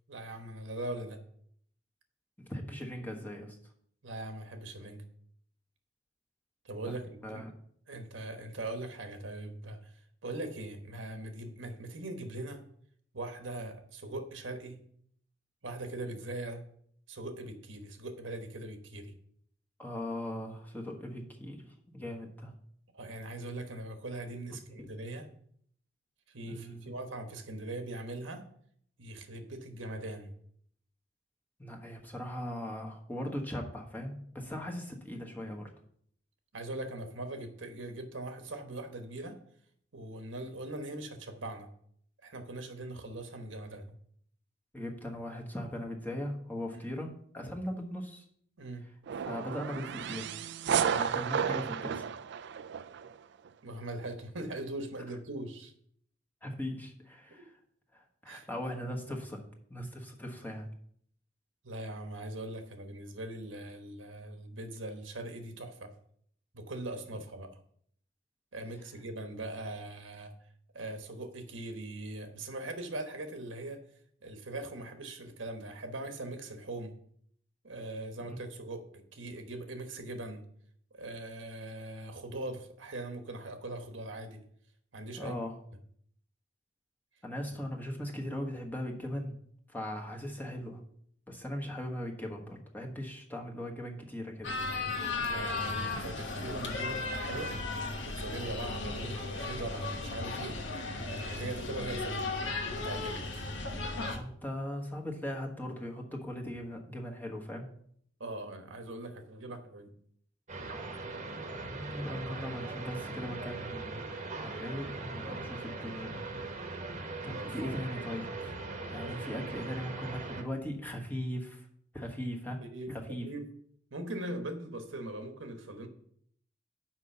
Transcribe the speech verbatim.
لا يا عم، انا لا ده ولا ده. ما بتحبش الرنجة ازاي يا اسطى؟ لا يا عم، ما بحبش الرنجة. طب اقول لك طب انت آه، انت انت اقول لك حاجة. طيب، بقول لك ايه، ما, ما, تجيب ما, ما تيجي نجيب لنا واحدة سجق شرقي، واحدة كده بيتزاية، سجق بالكيري، سجق بلدي كده بالكيري. آه صدق بالكيري جامد ده. اه يعني عايز اقول لك انا باكلها دي من اوكي. اسكندرية. في في في مم. مطعم في اسكندرية بيعملها، يخرب بيت الجمدان. لا هي بصراحة وبرضه تشبع فاهم، بس أنا حاسسها تقيلة شوية برضه. عايز اقول لك انا في مرة جبت جبت انا واحد صاحبي واحدة كبيرة، وقلنا قلنا ان هي مش هتشبعنا، احنا ما كناش قادرين نخلصها من جمدانها. جبت أنا واحد صاحبي أنا بيتزاية، هو فطيرة قسمنا بالنص، امم فبدأنا بالفطيرة ما كلناش حاجة في الطاسة. ما لحقت- ما لحقتوش، ما قدرتوش. مفيش. أو إحنا ناس تفصل، ناس تفصل تفصل يعني. لا يا عم، عايز اقول لك انا بالنسبه لي ال- ال- البيتزا الشرقي دي تحفه، بكل اصنافها بقى. آه، ميكس جبن بقى، آه، سجق كيري، بس ما بحبش بقى الحاجات اللي هي الفراخ، وما بحبش الكلام ده. احب أعمل مثلا ميكس لحوم، آه، زي ما قلت لك، سجق كي جب... ميكس جبن، آه، خضار. احيانا ممكن أح- اكلها خضار عادي، ما عنديش اي اه مشكله. أنا يا اسطى أنا بشوف ناس كتير أوي بتحبها بالجبن، فحاسسها حلوة، بس أنا مش حاببها بالجبن برضه، مبحبش طعم اللي هو الجبن كتيرة كده. لا يا عم، انت فاتك كتير لما الجبن تبقى حلوه، موتزاريلا بقى على جبنه شيدر على مش عارف ايه، حاجات كده زي الفل، هتعجبك. ما انت صعب تلاقي حد برضه بيحط كواليتي جبن جبن حلو فاهم. اه يعني عايز اقول لك هتعجبك هتعجبك. نبقى نجربها نشوف بس كده مكان على الرايق ونبقى نشوف الدنيا. طب في ايه تاني طيب؟ يعني في اكل ايه تاني ممكن ناكله دلوقتي خفيف؟ خفيف ها خفيف خفيف. خفيف. ممكن نعمل بيض بالبسطرمه بقى، ممكن نكسر لنا.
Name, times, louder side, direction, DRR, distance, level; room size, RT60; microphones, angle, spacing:
voice 1, 0.1-1.2 4.0-5.0 6.6-7.4 7.9-9.9 10.2-12.6 13.1-14.8 15.6-16.6 17.1-19.1 22.9-25.3 26.3-28.4 29.0-30.3 36.5-39.4 39.9-41.7 42.2-43.8 48.6-48.9 53.6-55.7 58.3-58.5 61.6-65.9 66.5-67.5 68.5-70.3 70.7-73.8 74.2-76.9 77.6-80.4 80.9-84.4 84.9-85.4 95.3-97.6 98.0-100.6 101.0-102.3 102.7-103.4 108.2-109.9 117.3-117.7 119.0-119.5 122.6-123.5 123.9-125.9, right 2 dB, 80° right, 6 dB, 1.2 m, -41 dB
voice 2, 2.5-3.6 6.9-7.0 7.2-7.5 19.8-22.5 26.4-26.9 31.6-35.7 44.7-48.2 49.2-50.3 50.8-52.1 56.4-57.5 57.9-59.4 59.7-60.7 85.2-85.6 87.2-89.3 89.7-90.8 91.3-94.6 104.1-107.7 111.6-114.0 114.4-116.2 117.2-118.6 118.9-121.7 121.9-122.6 122.9-123.3, left 1 dB, 10° left, 0 dB, 1.3 m, -39 dB
sound 1, 49.1-53.1, right 7 dB, 65° right, 0.4 m, -32 dB
sound 2, 94.4-104.2, left 3 dB, 70° left, 1.2 m, -35 dB
sound 3, 110.5-120.4, right 2 dB, 40° right, 1.1 m, -40 dB
6.0 x 5.4 x 6.9 m, 0.64 s
head